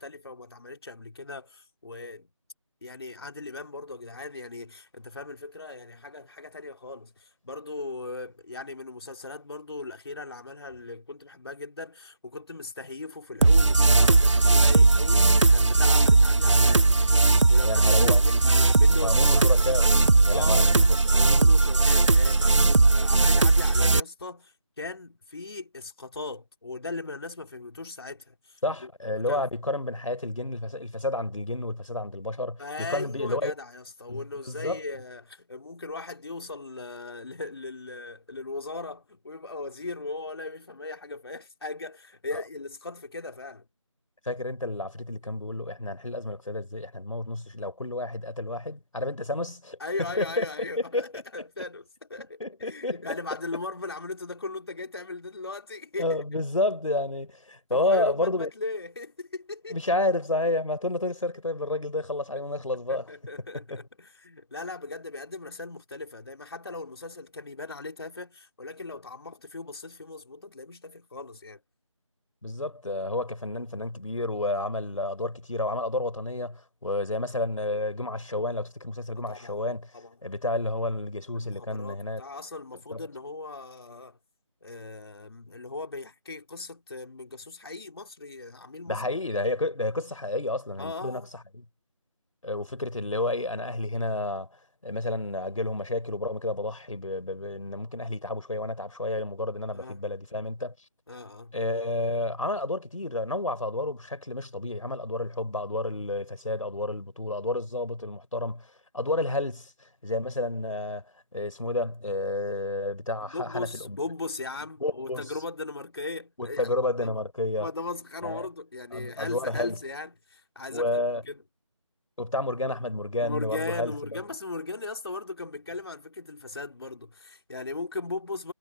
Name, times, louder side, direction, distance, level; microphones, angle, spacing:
voice 1, 0.0-2.3 2.8-16.9 17.5-19.3 20.3-20.8 21.1-28.9 29.3-29.4 32.6-43.6 49.8-51.8 52.1-56.1 57.7-59.8 62.3-62.4 62.9-71.6 79.1-79.6 79.9-80.1 81.3-84.2 84.6-89.1 90.8-91.3 99.7-100.0 101.1-101.5 113.3-116.7 117.0-117.2 117.6-120.9 121.2-121.4 123.2-128.5, left 3 dB, 50° left, 3.4 m, -38 dB
sound 1, 13.4-24.0, right 3 dB, 65° right, 1.4 m, -19 dB
voice 2, 17.6-18.2 18.9-20.9 28.6-33.5 34.1-34.8 44.3-49.8 50.2-50.5 50.8-51.2 52.4-53.2 56.0-58.5 59.7-63.1 63.5-63.8 72.4-79.9 80.2-82.2 82.9-83.0 88.9-91.2 91.5-91.6 92.4-94.5 94.8-100.7 101.5-108.7 108.9-109.7 110.0-111.0 111.3-114.0 114.8-115.3 116.4-117.7 118.2-118.5 118.9-119.8 120.7-121.2 122.2-124.2, left 2 dB, 85° left, 4.1 m, -30 dB
figure-of-eight pair, 170°, 17 cm